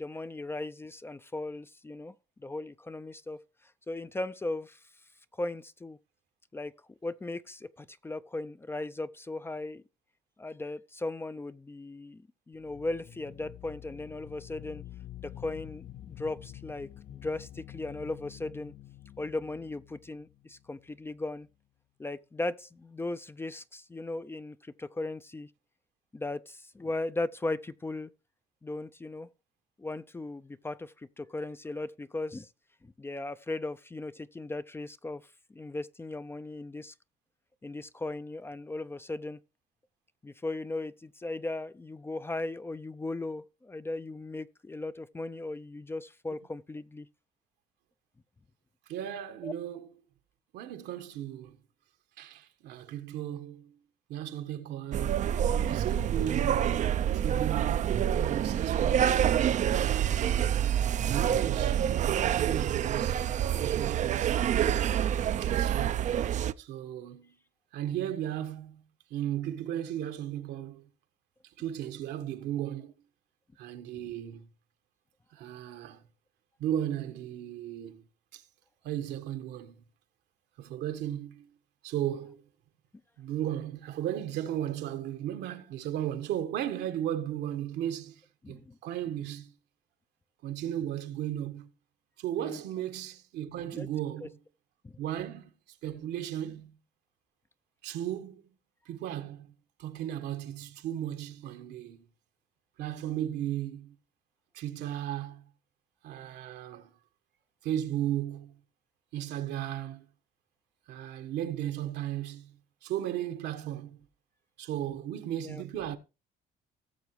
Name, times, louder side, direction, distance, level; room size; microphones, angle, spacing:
voice 1, 0.0-2.1 2.4-3.4 3.9-4.8 5.3-6.0 6.5-6.7 7.0-9.8 10.4-14.8 15.2-18.7 19.2-21.5 22.0-25.5 26.1-28.1 28.6-29.3 29.8-32.5 32.8-35.2 35.5-36.9 37.6-39.4 40.2-47.1 49.4-49.5 88.4-88.8 92.4-92.6 93.7-93.9 94.2-94.3 94.8-95.0 115.4-115.6, left 2 dB, 15° left, 0.4 m, -37 dB
sound 1, 12.5-21.2, left 12 dB, 55° left, 0.7 m, -48 dB
voice 2, 48.9-49.9 50.5-51.6 52.2-53.8 54.1-55.3 55.7-56.9 57.1-59.1 60.0-60.6 61.0-63.2 63.6-64.6 65.4-66.1 66.6-67.4 67.7-68.8 69.1-70.9 71.6-72.9 73.6-74.5 75.3-76.0 76.6-78.0 78.3-78.4 78.8-79.8 80.6-81.5 81.8-82.4 83.2-88.2 88.5-89.5 90.4-91.7 92.2-94.4 95.0-96.8 97.8-98.4 98.9-99.5 99.8-102.0 102.8-104.0 104.5-105.5 106.0-106.9 107.6-108.6 109.1-110.1 110.9-112.6 112.8-114.0 114.6-116.0, right 11 dB, 80° right, 1.4 m, -35 dB
sound 2, 54.9-66.5, right 10 dB, 45° right, 0.5 m, -27 dB
18.0 x 6.9 x 3.2 m
cardioid pair, 110°, 17 cm